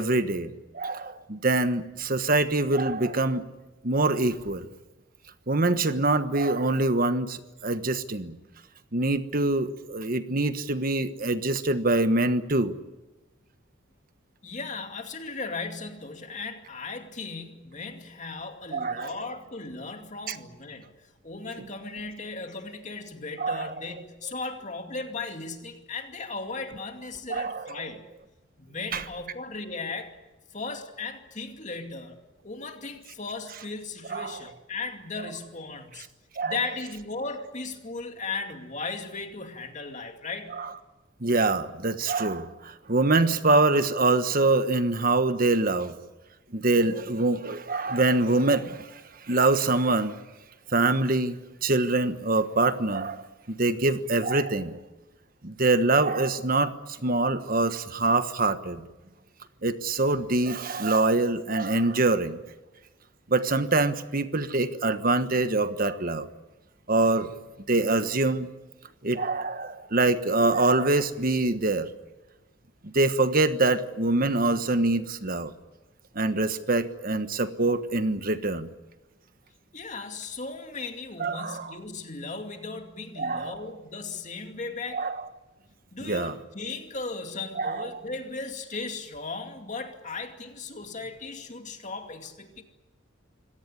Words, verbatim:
every day, then society will become more equal. Women should not be only ones adjusting. Need to it needs to be adjusted by men too. Yeah, absolutely right, Santosh. And I think men have a lot to learn from women. Women communicate uh, communicates better. They solve problem by listening and they avoid unnecessary fight. Men often react first and think later. Women think first, feel situation, and the response. That is more peaceful and wise way to handle life, right? Yeah, that's true. Women's power is also in how they love. They wo- when women love someone, family, children, or partner, they give everything. Their love is not small or half-hearted. It's so deep, loyal, and enduring. But sometimes people take advantage of that love, or they assume it like uh, always be there. They forget that women also needs love and respect and support in return. Yeah, so many women gives love without being loved the same way back. Do Yeah. you think, uh, Santosh, they will stay strong? But I think society should stop expecting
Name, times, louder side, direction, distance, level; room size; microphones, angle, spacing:
voice 1, 0.0-3.4 3.8-4.7 5.5-8.4 8.9-12.8 18.7-19.1 20.3-20.4 23.4-23.7 27.3-27.8 28.9-29.0 34.1-34.4 36.0-36.1 36.4-36.6 40.6-40.7 41.2-46.0 46.5-49.0 49.3-50.2 50.7-54.8 55.4-58.9 59.6-62.4 63.3-66.3 66.9-67.3 67.7-68.5 69.0-71.9 72.8-75.5 76.1-78.7 81.2-81.7 83.2-83.6 84.9-85.3 86.0-86.4 87.6-87.9, right 2 dB, 45° right, 1.3 m, -25 dB
voice 2, 14.4-20.9 21.2-28.1 28.6-30.2 30.5-32.2 32.4-36.1 36.4-40.6 79.7-85.1 85.9-92.6, left 3 dB, 35° left, 2.5 m, -37 dB
25.5 x 18.0 x 9.9 m
head